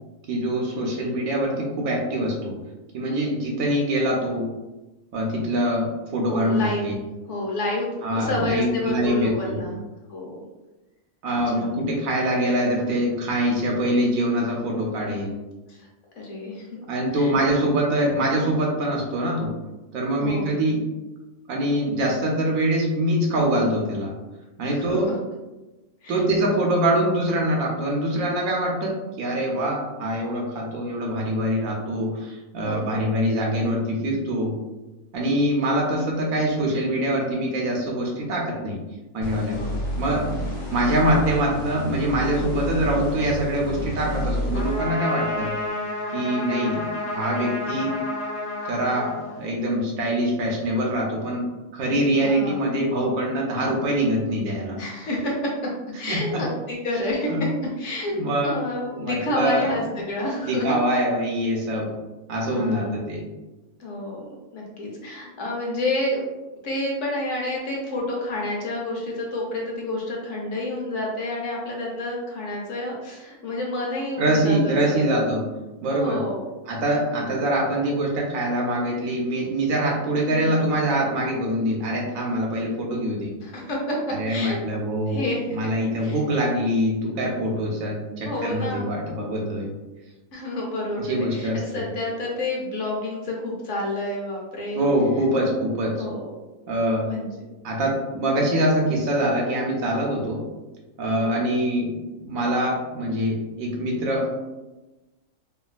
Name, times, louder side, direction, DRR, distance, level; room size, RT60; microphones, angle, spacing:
voice 1, 0.3-2.5 2.9-4.5 5.1-6.9 8.0-9.6 11.2-15.3 16.9-19.5 19.9-20.8 21.5-24.1 24.6-25.1 26.1-34.6 35.1-38.8 39.1-39.5 40.0-40.2 40.7-45.5 46.1-46.9 47.1-48.0 48.7-51.5 51.7-54.7 56.1-56.4 57.3-57.5 58.1-58.6 59.0-59.7 60.4-61.9 62.3-63.2 74.2-75.4 75.8-76.2 76.7-83.3 84.1-85.2 85.5-89.7 91.0-91.6 94.7-96.0 96.7-97.1 97.6-100.4 101.0-104.4, right 1 dB, 80° right, -1 dB, 1.1 m, -24 dB
voice 2, 6.2-6.9 7.3-9.8 10.1-10.5 11.3-11.8 15.7-15.9 16.2-16.8 17.1-17.4 20.2-20.6 24.6-25.1 26.0-26.2 32.6-33.0 39.5-39.8 52.2-52.7 54.8-60.7 62.5-63.0 63.8-66.2 66.6-75.2 75.9-76.4 77.2-77.3 80.3-80.6 83.4-84.6 85.1-85.4 85.9-86.2 88.2-89.0 90.3-94.9 95.9-96.3 97.0-97.4 101.0-101.4, left 1 dB, 65° left, -2 dB, 0.9 m, -29 dB
sound 1, 39.2-45.7, equal, 85° left, 1.4 m, -30 dB
Trumpet, 44.5-49.8, left 2 dB, 45° left, 1.2 m, -31 dB
3.3 x 2.3 x 2.3 m, 1.1 s
omnidirectional pair, 1.5 m